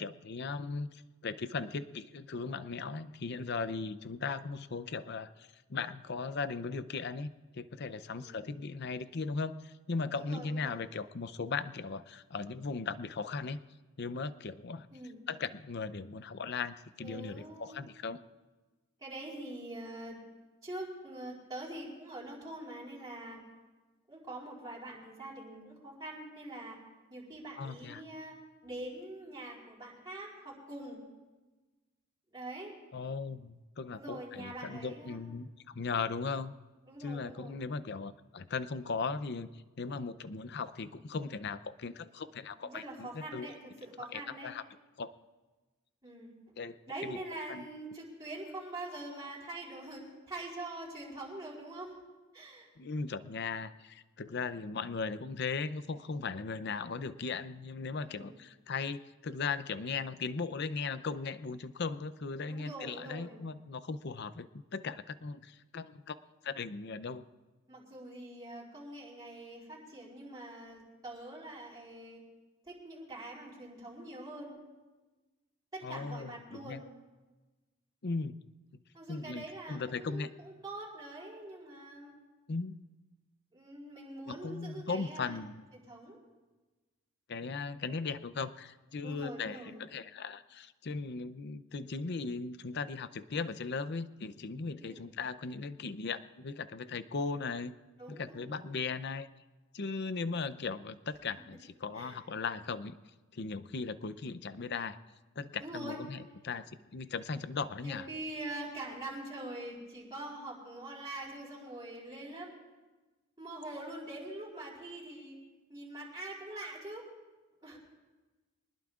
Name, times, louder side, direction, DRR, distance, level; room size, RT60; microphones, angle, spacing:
voice 1, 0.0-7.3 7.5-13.6 14.0-14.9 15.3-18.2 27.6-28.0 32.9-36.5 37.0-39.5 39.8-43.5 44.0-44.6 45.0-45.1 46.6-46.8 47.0-47.2 47.5-47.7 52.8-66.1 66.4-67.2 75.8-76.8 78.0-78.4 79.1-80.3 82.5-82.8 84.3-85.6 87.3-97.7 98.1-99.3 99.7-103.0 103.3-105.0 105.4-106.6 106.9-108.1, left 4 dB, 55° left, 14 dB, 0.6 m, -38 dB
voice 2, 8.1-8.4 10.1-10.8 14.9-15.2 17.0-17.8 19.0-20.2 20.6-23.4 24.1-26.8 27.1-28.4 28.6-31.0 32.3-32.8 33.9-35.2 36.9-37.6 42.6-44.5 46.0-46.3 46.9-52.0 52.3-52.7 58.0-58.4 62.5-63.4 67.7-72.2 72.7-74.6 75.7-76.9 78.9-82.1 83.5-85.4 85.9-86.2 89.0-89.8 94.8-95.1 98.0-98.7 101.9-102.2 105.6-106.0 107.8-112.5 113.4-115.4 115.7-117.0 117.6-117.8, right 1 dB, 20° right, -6 dB, 4.3 m, -44 dB
24.0 x 20.0 x 2.5 m, 1.2 s
head